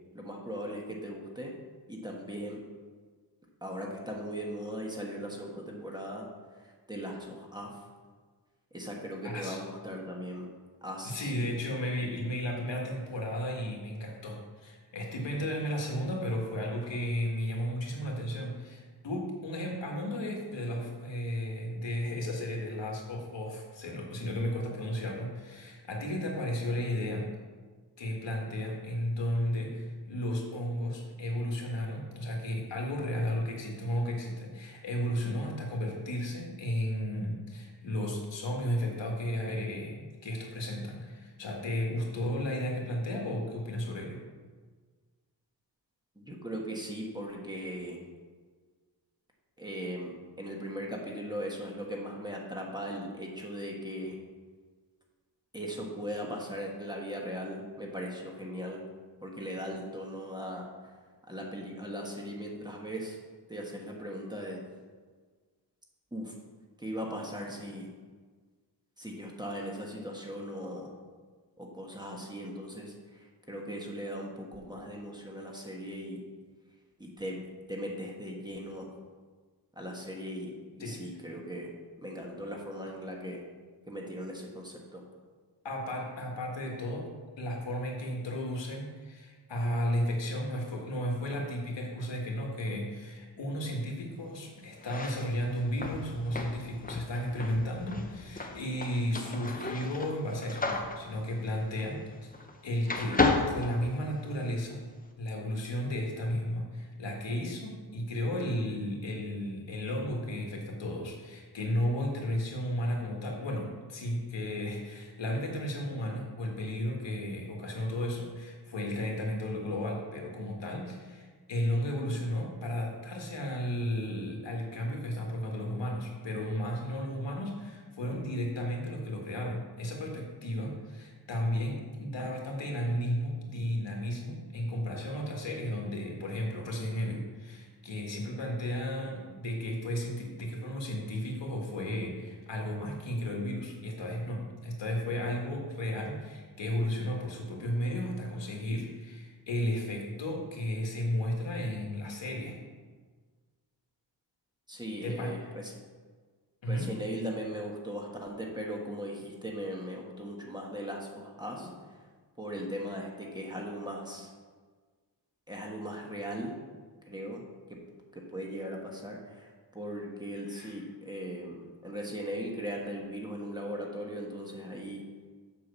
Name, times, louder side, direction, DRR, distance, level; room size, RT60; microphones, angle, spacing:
voice 1, 0.1-1.5 1.9-2.6 3.6-6.3 6.5-7.8 8.7-10.5 10.8-11.5 46.1-48.0 49.6-54.2 55.5-58.8 59.2-60.9 61.3-63.2 63.5-64.6 66.1-66.3 66.8-67.9 69.0-70.9 71.6-76.2 77.0-77.4 77.7-78.9 79.7-81.7 82.0-83.4 83.9-85.0 154.7-155.7 156.7-162.0 162.4-164.3 165.5-166.6 167.0-167.4 168.1-175.0, equal, 10° right, -1 dB, 1.4 m, -39 dB
voice 2, 9.2-9.6 11.0-27.3 28.0-44.2 80.8-81.1 85.6-87.1 87.4-102.3 102.6-104.8 105.2-152.6 155.0-155.3 156.6-156.9 170.5-170.8, left 1 dB, 85° left, 0 dB, 1.9 m, -34 dB
sound 1, 94.7-102.6 102.8-104.5, left 3 dB, 20° left, 0.8 m, -33 dB
7.7 x 5.8 x 6.8 m, 1.5 s
wide cardioid pair, 155°, 43 cm